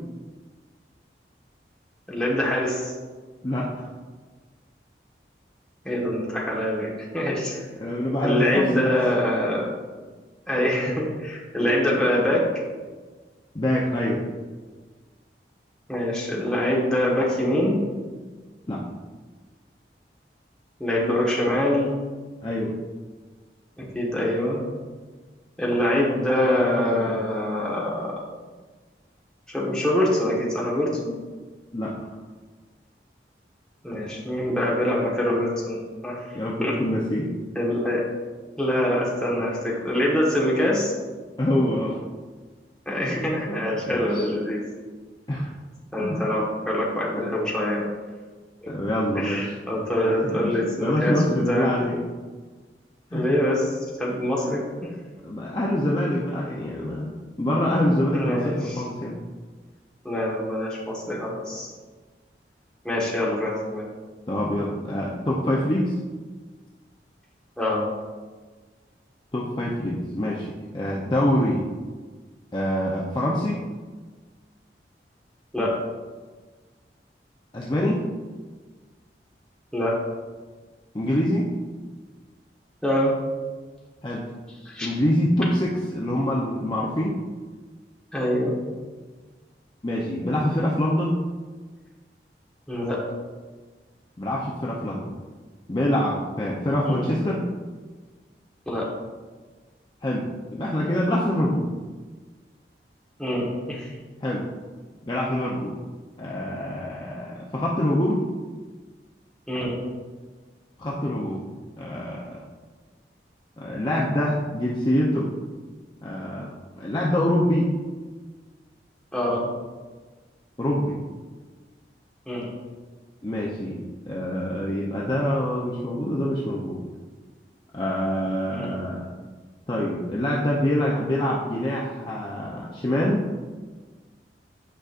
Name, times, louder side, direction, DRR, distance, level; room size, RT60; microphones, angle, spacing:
voice 1, 2.1-2.9 5.8-6.9 7.1-7.5 8.2-9.7 10.5-12.4 15.9-17.7 20.8-21.9 23.8-24.6 25.6-28.2 29.5-31.1 33.8-36.2 36.6-36.7 37.5-38.0 38.6-40.9 42.9-44.6 45.9-47.9 49.2-51.1 51.5-51.7 53.1-53.6 54.0-54.6 58.1-58.6 60.0-61.7 62.8-63.9 67.6-67.9 75.5-75.7 79.7-79.9 82.8-83.1 84.7-84.9 88.1-88.6 92.7-93.0 96.8-97.0 98.7-98.9 103.2-103.9 109.5-109.8 119.1-119.5 122.3-122.5 128.5-128.7, left 1 dB, 5° left, -5 dB, 1.3 m, -24 dB
voice 2, 3.4-3.9 7.5-8.7 13.5-14.2 18.7-18.8 22.4-22.7 31.7-32.0 36.3-37.3 41.4-42.0 43.0-43.1 43.8-44.3 45.3-45.5 46.0-46.2 48.7-49.5 50.2-52.0 53.1-53.3 55.2-59.2 64.3-66.0 69.3-71.7 72.5-73.6 77.5-78.0 80.9-81.5 84.0-84.3 84.8-87.2 89.8-91.2 94.2-95.0 95.7-97.5 100.0-101.7 104.2-104.4 105.1-105.8 106.2-108.2 110.8-111.4 111.8-112.4 113.6-115.3 116.0-116.5 116.8-117.7 120.6-121.0 123.2-123.8 124.1-126.8 127.7-129.1 129.7-133.2, left 1 dB, 25° left, -5 dB, 0.6 m, -25 dB
9.1 x 5.0 x 2.5 m, 1.4 s
head